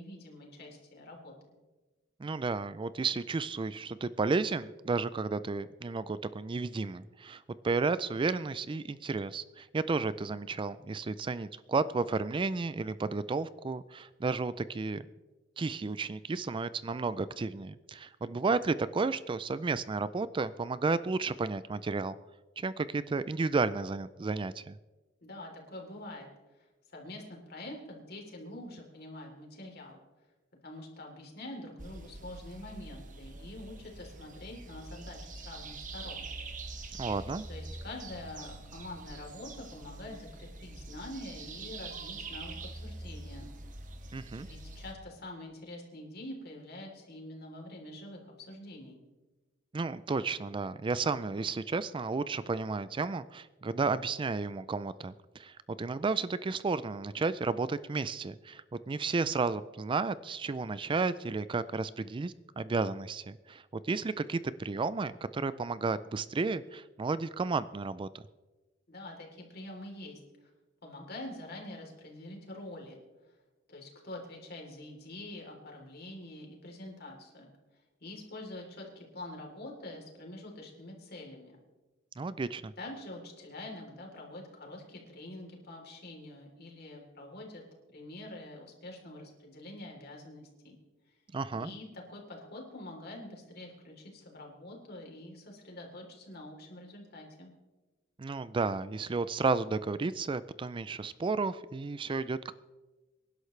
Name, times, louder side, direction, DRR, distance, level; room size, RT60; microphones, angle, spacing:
voice 1, 0.0-1.3 25.2-26.3 26.9-30.0 30.6-36.3 37.5-43.5 44.4-49.0 68.9-70.2 70.8-73.0 73.7-77.5 78.0-81.6 82.8-87.6 87.9-90.8 91.5-97.5, left 1 dB, 55° left, 0 dB, 3.5 m, -46 dB
voice 2, 2.2-15.0 15.6-22.2 22.6-24.8 37.0-37.5 44.1-44.5 49.7-68.2 82.2-82.7 91.3-91.7 98.2-102.5, right 4 dB, 25° right, 15 dB, 0.4 m, -32 dB
sound 1, 31.8-44.9, right 3 dB, 45° right, 1.3 m, -45 dB
26.0 x 11.5 x 3.3 m, 1.2 s
head